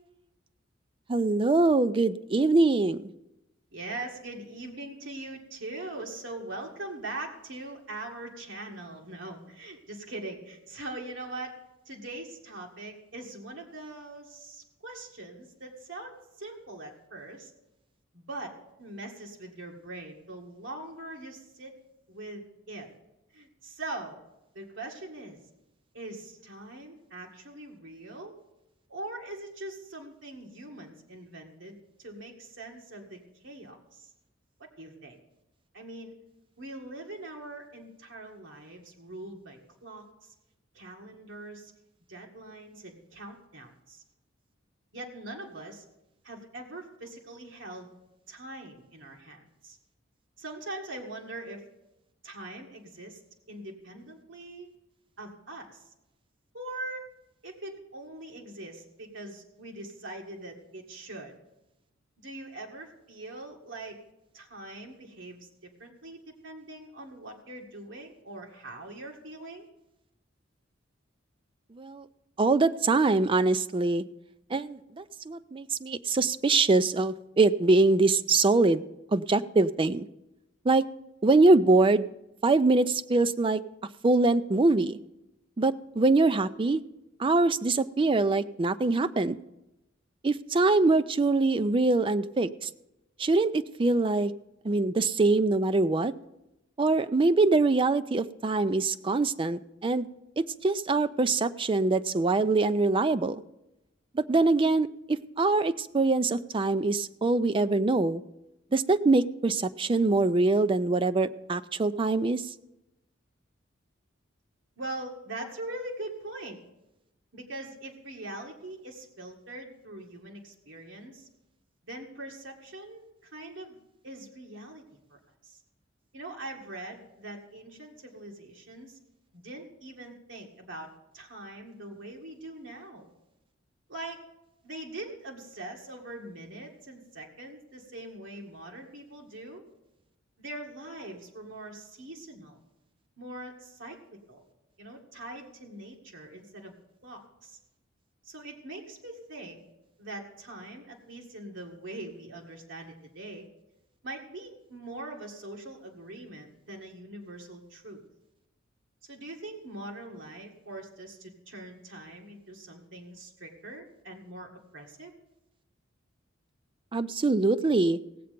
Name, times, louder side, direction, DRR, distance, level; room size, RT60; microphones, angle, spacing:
voice 1, 1.1-3.0 71.8-72.0 72.4-74.0 74.5-74.8 75.3-78.8 79.1-80.1 80.7-80.8 81.2-82.1 82.4-83.6 84.0-85.0 85.6-86.8 87.2-89.4 90.2-92.5 93.2-94.3 94.7-96.1 96.8-100.1 100.4-103.4 104.2-104.9 105.4-108.2 108.7-112.4 166.9-168.0, right 3 dB, 25° right, 13 dB, 0.4 m, -23 dB
voice 2, 3.7-11.6 11.9-17.5 18.1-21.7 22.1-22.9 23.3-24.2 24.5-25.4 25.9-28.3 28.9-34.1 34.6-35.2 35.7-36.1 36.6-40.3 40.7-41.7 42.1-44.0 44.9-45.8 46.2-47.9 48.3-49.8 50.4-51.7 52.2-53.2 53.5-54.7 55.2-55.9 56.5-57.1 57.4-61.3 62.2-64.0 64.3-69.7 114.8-116.6 117.3-121.3 121.8-123.8 124.0-124.8 125.1-125.6 126.1-129.0 129.3-133.1 133.9-134.2 134.6-139.6 140.4-142.6 143.2-144.0 144.3-144.4 144.8-146.7 147.0-147.6 148.3-149.6 150.0-153.5 154.0-158.0 159.1-165.1, right 2 dB, 75° right, 0 dB, 1.9 m, -42 dB
17.5 x 7.8 x 5.2 m, 0.93 s
head